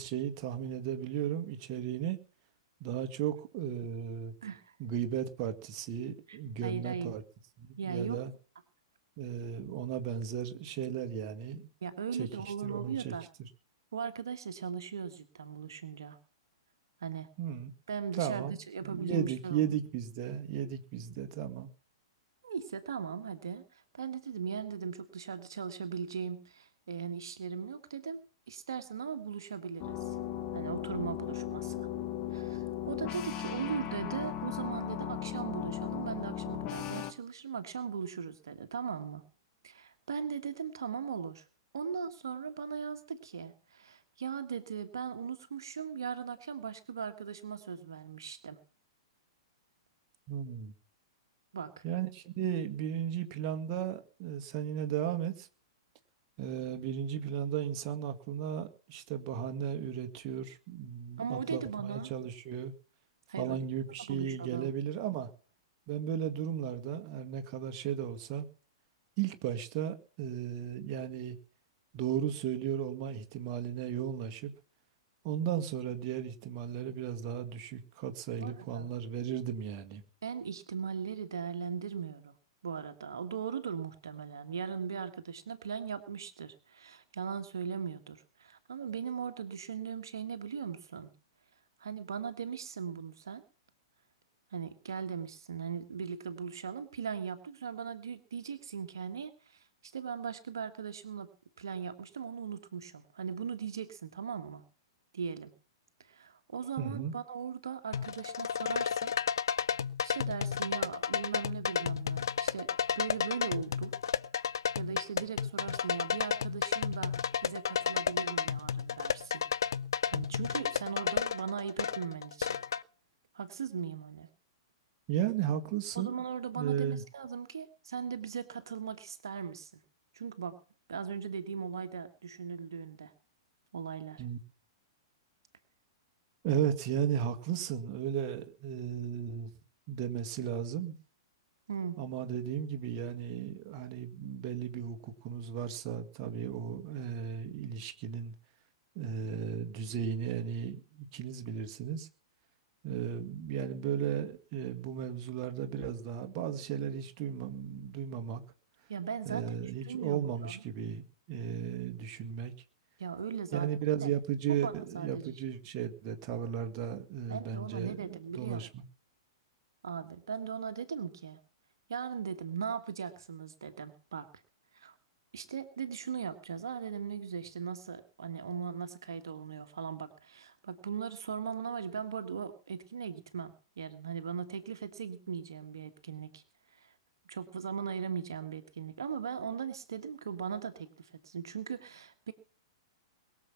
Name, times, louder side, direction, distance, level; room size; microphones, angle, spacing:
voice 1, 0.0-2.2 2.8-4.3 4.8-7.2 7.6-8.3 9.2-11.7 12.2-12.3 12.6-13.1 17.4-17.7 18.2-18.6 18.8-21.7 50.3-50.7 51.8-55.5 56.4-62.7 63.4-65.3 65.9-68.5 69.2-71.4 71.9-74.5 75.2-80.0 106.8-107.1 125.1-126.2 126.6-127.0 134.2-134.4 136.4-139.5 139.9-140.9 142.0-148.3 149.0-152.1 152.8-158.4 159.3-161.0 161.3-162.5 163.5-168.8, right 9 dB, 35° right, 2.0 m, -35 dB
voice 2, 4.4-4.7 6.3-7.1 7.8-8.2 11.8-13.3 13.9-16.2 17.0-17.3 17.9-19.8 22.4-28.2 28.5-30.2 30.5-31.9 32.3-39.2 39.6-41.5 41.7-48.6 51.5-51.8 61.2-62.1 63.3-63.6 64.1-64.7 78.4-78.9 80.2-82.3 82.6-91.1 91.8-93.4 94.5-101.3 101.6-104.6 105.1-105.5 106.0-109.1 110.0-112.7 112.9-113.9 114.4-117.1 117.4-119.4 120.1-122.6 123.3-124.3 125.9-129.8 130.1-130.6 130.9-133.1 133.7-134.2 141.7-142.0 158.9-160.6 163.0-163.7 164.0-164.1 164.5-165.3 167.3-168.7 169.8-171.4 171.9-174.3 174.7-175.0 175.3-186.4 186.7-186.9 187.3-192.3, right 7 dB, 65° right, 1.6 m, -39 dB
sound 1, 29.8-37.1, left 11 dB, 35° left, 1.7 m, -37 dB
sound 2, 107.9-122.8, left 7 dB, 65° left, 0.6 m, -32 dB
22.0 x 7.4 x 5.8 m
figure-of-eight pair, 105°, 2 cm